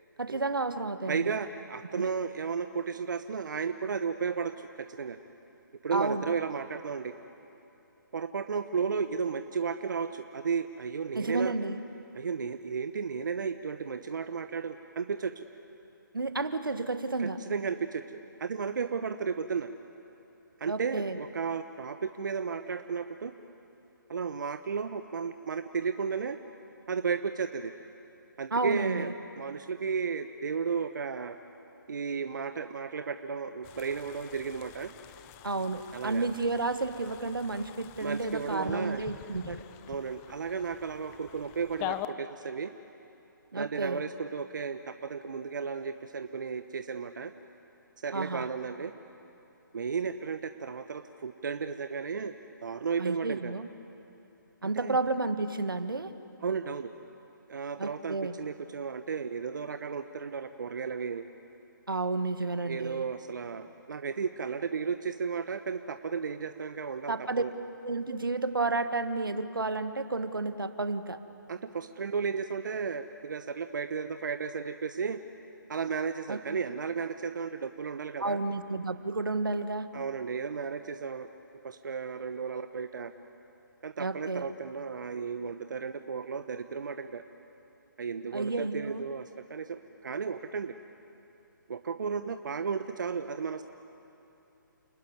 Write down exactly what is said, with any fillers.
ఖచ్చితంగా అవసరం అవుతాయండి. పైగా అతను ఏమన్నా కొటేషన్ రాసినా ఆయనకి కూడా అది ఉపయోగపడొచ్చు ఖచ్చితంగా. ఇప్పుడు అవును. మనిద్దరం ఇలా మాట్లాడుతున్నామండి. పొరపాటున ఫ్లోలో ఏదో మంచి వాక్యం రావచ్చు. అది అయ్యో! నేనేనా? నిజమేనండి. అయ్యో! నే ఇదేంటి నేనేనా ఇటువంటి మంచి మాట మాట్లాడాను అనిపించొచ్చు. ని అనిపించొచ్చు ఖచ్చితంగా. ఖచ్చితంగా అనిపించొచ్చు. అది మనకే ఉపయోగపడతది రేపొద్దున్న. అంటే ఓకే. ఒక టాపిక్ మీద మాట్లాడుతున్నప్పుడు అలా మాటల్లో మన మనకు తెలియకుండానే అది బయటకొచ్చేత్తది. అందుకే అవునండి. మనుషులకి దేవుడు ఒక ఈ మాట మాటలు పెట్టడం, బ్రెయిన్ ఇవ్వడం జరిగిందన్నమాట. అవును. అలాగా అన్ని జీవరాశులకి ఇవ్వకుండా మనిషికిచ్చాడంటే ఏదో మనిషికివ్వడం వల్ల కారణం ఉండే ఇచ్చుంటాడు. అవునండి. అలాగా నాకు అలాగా కొన్ని కొన్ని ఉపయోగపడినాయి ఆ కొటేషన్స్ అవి. దాన్ని ఓకే. నెమరేసుకుంటూ ఓకే. తప్పదు ఇంక ముందుకెళ్ళాలని చెప్పేసి అనుకుని చేశానన్నమాట. సర్లే ఆహా! బానే ఉందండి. మెయిన్ ఎక్కడంటే తర్వాత తర్వాత ఫుడ్ అండి నిజంగానే దారుణం అయిపోయిందన్నమాట ఇంక. అయ్యయ్యో! అంత అంటే ప్రాబ్లమ్ అనిపించిందా అండి? అవునండి. అవును. ఆహ్, తర్వాత ఓకే. అనిపించింది కొంచెం అంటే ఏదేదో రకాలు వండుతారండి వాళ్ళ కూరగాయలవి. అవును. నిజమేనండి. ఏదో అసల నాకైతే ఈ కళ్ళంట నీరొచ్చేసిందన్నమాట. కానీ తప్పదండి ఏం చేస్తాం ఇంకా వండాలి తప్పదు. తప్పదు. ఏంటి జీవిత పోరాటాన్ని ఎదుర్కోవాలంటే కొన్ని కొన్ని తప్పవింక. అంటే ఫస్ట్ రెండు రోజులు ఏం చేసామంటే, ఇక సర్లే బయట తిందాం ఫ్రైడ్ రైస్ అని చెప్పేసి అలా మేనేజ్ చేసాం. ఓకే. కానీ ఎన్నాళ్ళు మేనేజ్ చేద్దామండి డబ్బులుండాలి కదా! అవును. నిజమే. డబ్బులు కూడా ఉండాలిగా. అవునండి. ఏదో మేనేజ్ చేసాం. ఫస్ట్ రెండు రోజులు అలా బయట. కానీ తప్పలేదు ఓకే. తర్వాత తినడం. ఆహ్, ఏం వండుతారంటే కూరలో దరిద్రం మాట ఇంక. అయి ఎందుకు వండుతారో అయ్యయ్యో! తెలీదు. అసలు కనీసం కానీ ఒకటండి. ఒక్క కూర వండినా బాగా వండితే చాలు. అది మన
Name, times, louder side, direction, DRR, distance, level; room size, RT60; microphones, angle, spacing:
voice 1, 0.2-1.3 1.9-2.1 5.9-6.2 11.1-11.8 16.1-17.4 20.7-21.2 28.5-29.1 35.4-39.6 43.5-44.0 48.1-48.5 53.0-53.7 54.6-56.1 57.8-58.3 61.9-63.0 67.1-67.4 67.8-71.2 76.3-76.4 78.2-79.9 84.0-84.5 88.3-89.0, right 3 dB, 85° right, 10 dB, 1.6 m, -31 dB
voice 2, 1.1-5.2 5.8-7.1 8.1-11.5 12.1-15.3 17.2-19.7 20.6-23.3 24.1-26.4 26.9-27.7 28.4-31.4 31.9-34.9 35.9-36.3 38.0-39.0 39.9-42.7 43.5-47.3 48.0-48.9 49.7-53.5 54.6-55.0 56.4-56.9 57.5-61.3 62.6-67.5 71.5-75.2 75.7-78.4 79.9-81.3 81.6-83.1 83.8-87.2 88.0-90.8 91.7-93.6, right 5 dB, 65° right, 8 dB, 1.1 m, -34 dB
sound 1, 33.6-42.1, left 15 dB, 20° left, 0.8 m, -44 dB
29.5 x 20.5 x 9.6 m, 3.0 s
figure-of-eight pair, 140°, 11 cm